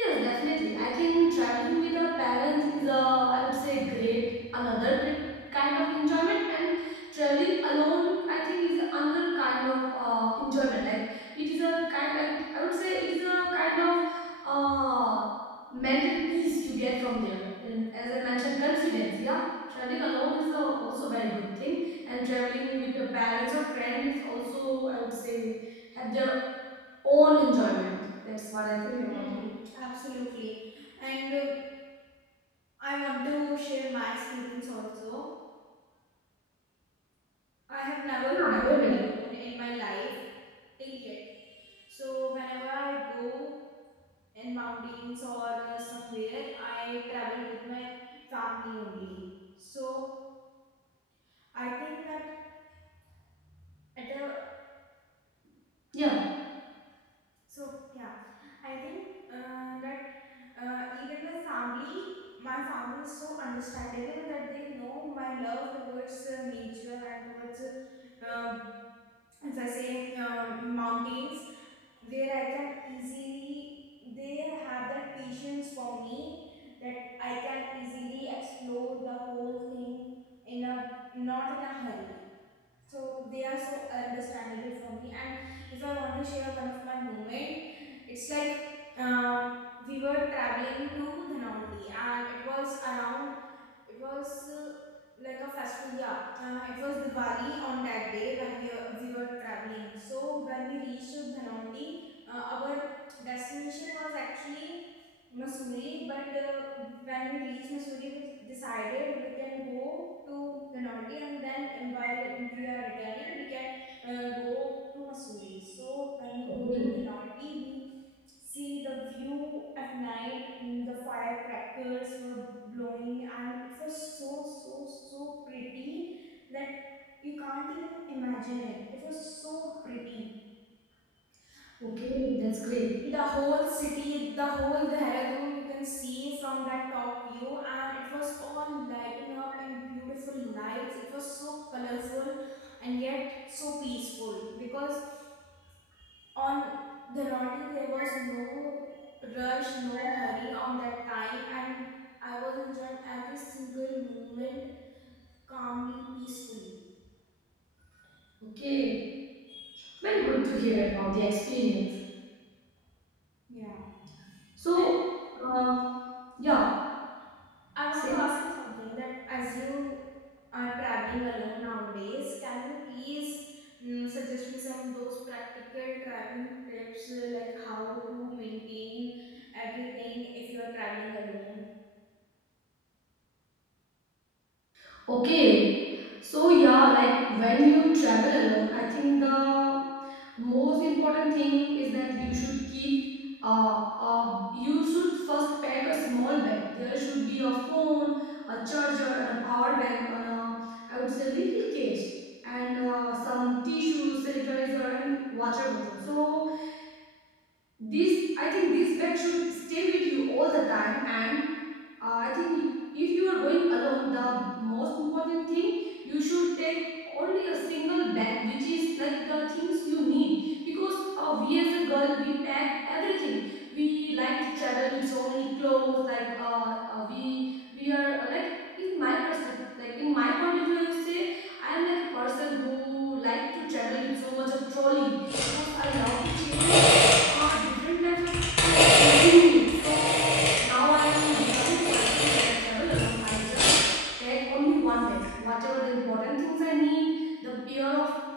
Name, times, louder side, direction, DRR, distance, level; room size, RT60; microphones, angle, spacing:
voice 1, 0.0-4.2 4.5-5.2 5.5-15.3 15.7-19.4 19.7-25.5 25.9-26.3 27.0-29.4 38.3-39.0 55.9-56.2 113.2-113.3 116.6-116.9 131.8-132.9 148.0-148.1 150.0-150.2 158.6-159.0 160.0-161.9 164.6-164.9 165.4-165.8 166.4-166.7 168.0-168.1 184.8-189.8 190.0-193.0 193.4-200.5 200.9-202.1 202.4-206.8 207.8-209.4 209.7-211.4 212.0-212.7 212.9-216.8 217.0-227.4 227.7-228.4 228.8-238.3 238.6-248.1, right 1 dB, 75° right, -7 dB, 1.0 m, -27 dB
voice 2, 29.1-31.5 32.8-35.2 37.7-40.1 40.8-43.5 44.3-49.2 49.6-50.1 51.5-52.2 54.0-54.4 57.5-58.1 58.4-60.0 60.3-62.1 62.4-67.7 68.0-68.6 69.4-71.7 72.0-73.7 74.0-80.1 80.4-80.9 81.1-82.1 82.9-88.5 88.9-89.4 89.8-94.7 95.2-102.8 103.2-104.7 105.3-110.0 110.3-117.8 118.5-126.7 127.2-130.3 131.4-131.7 132.2-132.3 133.0-143.2 143.5-145.2 146.0-146.7 147.1-148.8 149.2-151.9 152.2-154.7 155.0-155.1 155.5-156.8 159.5-160.4 161.8-162.0 163.5-164.4 164.7-164.9 167.7-170.0 170.5-181.6, equal, 50° right, -10 dB, 0.7 m, -37 dB
sound 1, 235.3-235.5 235.8-237.5 238.2-239.3 239.7-242.5 242.8-243.9 245.1-245.3, left 1 dB, 35° left, 0.5 m, -23 dB
4.0 x 2.7 x 2.4 m, 1.5 s
head